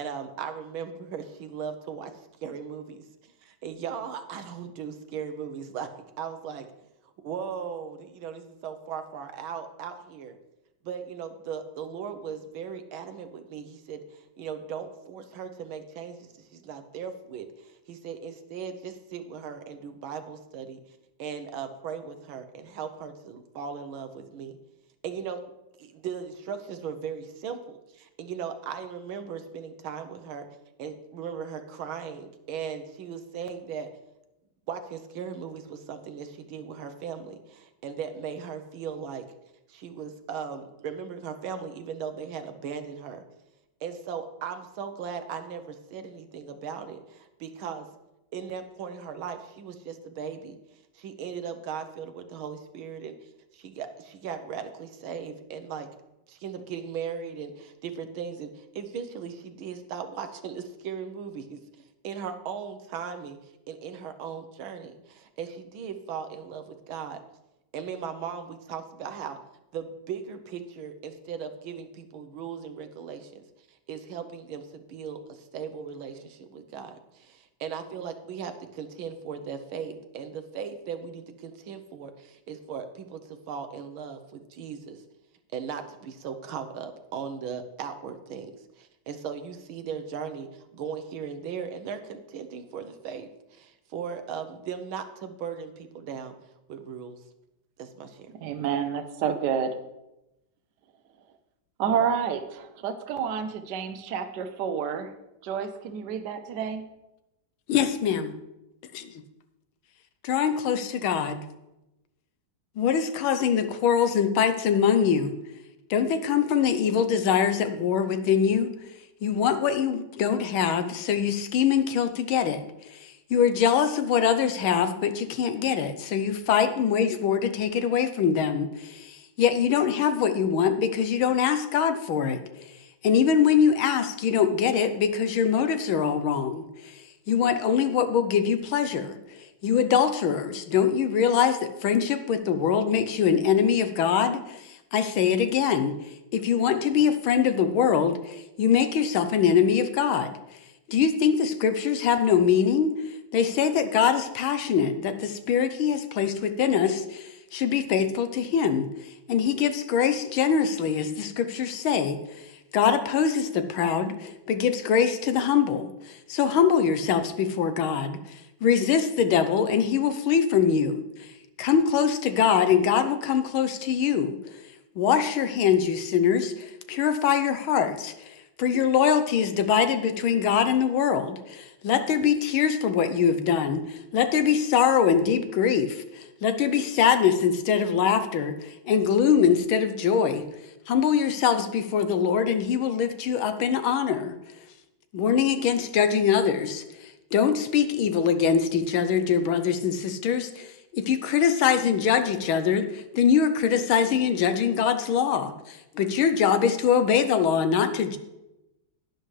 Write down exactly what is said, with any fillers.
And um, I remember she loved to watch scary movies. And y'all, I don't do scary movies. Like, I was like, whoa, you know, this is so far, far out, out here. But, you know, the, the Lord was very adamant with me. He said, you know, don't force her to make changes that she's not there with. He said, instead, just sit with her and do Bible study and uh, pray with her and help her to fall in love with me. And, you know, the instructions were very simple. And, you know, I remember spending time with her and remember her crying. And she was saying that watching scary movies was something that she did with her family. And that made her feel like she was um, remembering her family, even though they had abandoned her. And so I'm so glad I never said anything about it, because in that point in her life, she was just a baby. She ended up, God filled her with the Holy Spirit, and she got she got radically saved, and like she ended up getting married and different things. And eventually she did stop watching the scary movies in her own timing and in her own journey. And she did fall in love with God. And me and my mom, we talked about how the bigger picture, instead of giving people rules and regulations, is helping them to build a stable relationship with God. And I feel like we have to contend for that faith. And the faith that we need to contend for is for people to fall in love with Jesus and not to be so caught up on the outward things. And so you see their journey going here and there, and they're contending for the faith, for um, them not to burden people down with rules. That's my share. Amen. That's so good. All right. Let's go on to James chapter four. Joyce, can you read that today? Yes, ma'am. Drawing close to God. What is causing the quarrels and fights among you? Don't they come from the evil desires at war within you? You want what you don't have, so you scheme and kill to get it. You are jealous of what others have, but you can't get it, so you fight and wage war to take it away from them. Yet you don't have what you want because you don't ask God for it. And even when you ask, you don't get it because your motives are all wrong. You want only what will give you pleasure. You adulterers, don't you realize that friendship with the world makes you an enemy of God? I say it again. If you want to be a friend of the world, you make yourself an enemy of God. Do you think the scriptures have no meaning? They say that God is passionate, that the Spirit he has placed within us should be faithful to him, and he gives grace generously, as the scriptures say. God opposes the proud, but gives grace to the humble. So humble yourselves before God. Resist the devil, and he will flee from you. Come close to God, and God will come close to you. Wash your hands, you sinners. Purify your hearts, for your loyalty is divided between God and the world. Let there be tears for what you have done. Let there be sorrow and deep grief. Let there be sadness instead of laughter, and gloom instead of joy. Humble yourselves before the Lord, and he will lift you up in honor. Warning against judging others. Don't speak evil against each other, dear brothers and sisters. If you criticize and judge each other, then you are criticizing and judging God's law. But your job is to obey the law, not to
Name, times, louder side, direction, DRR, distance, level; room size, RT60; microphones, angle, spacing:
voice 1, 0.0-2.1 2.4-3.0 3.4-5.9 6.2-6.7 7.2-10.3 10.8-20.8 21.2-24.6 25.0-25.4 25.8-30.5 30.8-33.9 34.7-39.2 39.7-43.2 43.8-47.9 48.3-50.5 50.9-53.2 53.5-55.9 56.3-61.6 62.0-63.4 63.7-67.2 67.7-69.4 69.7-73.4 73.7-85.0 85.5-88.5 88.8-96.3 96.7-97.2 97.8-98.3, right 7 dB, 90° right, 8 dB, 1.7 m, -38 dB
voice 2, 98.4-99.8 101.8-105.1 105.4-106.8, right 7 dB, 65° right, 8 dB, 1.2 m, -29 dB
voice 3, 107.7-108.3 108.9-109.1 110.2-111.4 112.8-115.3 115.9-118.7 119.2-122.6 123.0-132.7 133.0-136.9 137.3-139.2 139.6-144.6 144.9-146.0 146.3-150.3 150.9-153.0 153.3-158.9 159.3-162.4 162.7-171.3 171.6-174.4 175.0-190.4 190.9-194.3 195.1-208.2, left 7 dB, 85° left, 10 dB, 1.6 m, -23 dB
11.0 x 10.5 x 3.2 m, 0.93 s
omnidirectional pair, 2.2 m